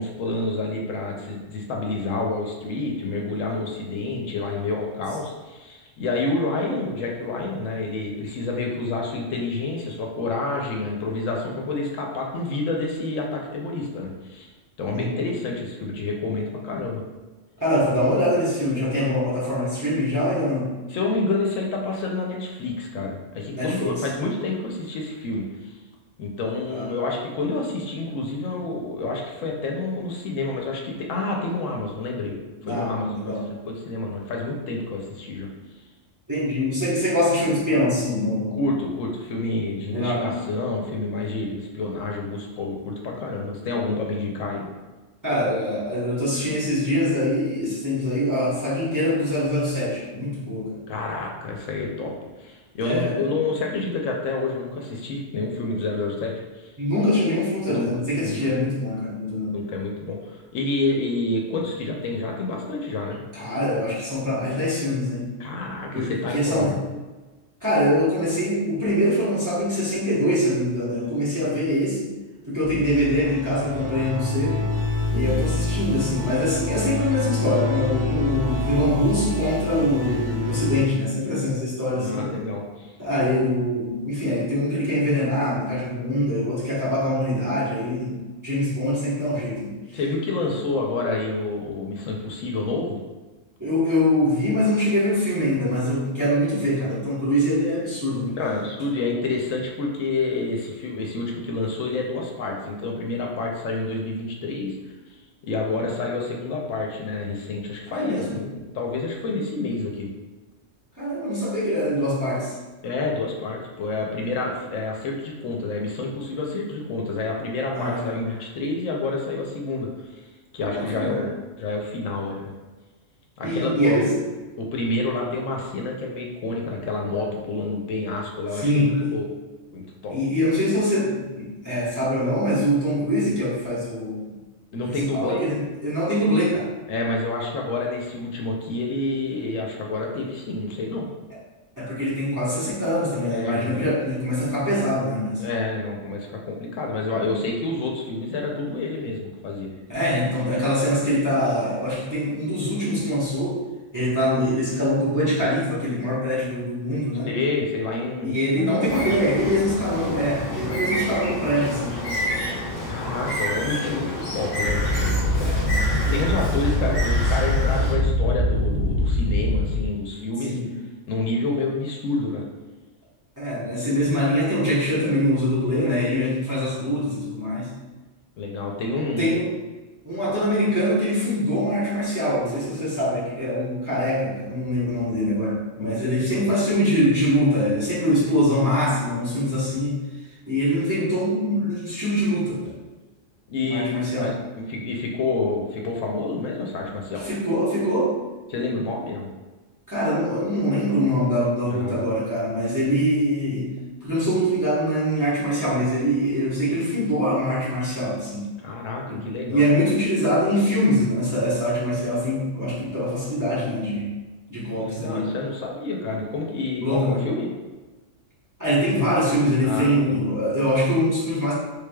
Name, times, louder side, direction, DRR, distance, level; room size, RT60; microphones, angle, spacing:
voice 1, 0.0-14.5 14.8-17.0 20.9-25.7 26.2-32.4 32.6-35.5 38.5-44.7 50.9-56.7 57.7-57.9 58.2-58.4 59.5-63.2 65.4-66.8 72.6-72.8 75.1-75.4 81.9-82.9 89.9-93.0 98.4-104.8 105.4-110.1 112.8-120.2 120.5-122.5 123.4-124.1 124.6-129.2 129.7-130.2 134.7-135.4 136.9-141.1 143.3-143.9 145.4-149.7 157.3-159.2 160.6-161.1 162.8-165.6 166.1-170.6 171.1-172.4 178.4-179.4 185.8-186.1 186.4-186.5 193.5-194.3 194.6-197.3 198.5-199.3 201.7-202.0 208.6-209.7 214.8-217.5 219.6-220.2, left 3 dB, 80° left, 0 dB, 1.0 m, -28 dB
voice 2, 14.9-15.2 17.6-20.7 23.5-23.9 26.7-26.9 32.6-33.5 36.3-38.6 39.9-40.3 45.2-50.7 52.8-53.2 56.8-59.6 63.3-65.4 65.9-66.8 67.6-72.1 72.4-74.7 75.1-82.3 83.0-89.7 93.6-98.4 107.9-108.4 111.0-112.5 117.7-118.2 120.6-121.3 123.4-124.1 128.5-129.0 130.1-134.3 134.8-136.7 141.8-145.4 147.1-147.3 149.9-153.6 153.9-157.3 158.2-162.2 165.4-166.2 170.5-170.7 173.4-177.7 179.2-179.6 180.0-190.0 190.5-192.7 193.6-194.3 197.2-198.1 199.9-203.7 204.0-208.5 209.1-214.1 214.5-215.3 216.8-217.3 218.6-221.5, equal, 15° right, -9 dB, 1.0 m, -23 dB
sound 1, 72.6-80.8, left 2 dB, 55° right, 0.8 m, -27 dB
Bird, 158.8-167.9, left 1 dB, 50° left, 1.0 m, -29 dB
sound 2, 164.6-169.9, left 1 dB, 85° right, 1.6 m, -23 dB
3.5 x 3.3 x 2.2 m, 1.2 s
omnidirectional pair, 1.3 m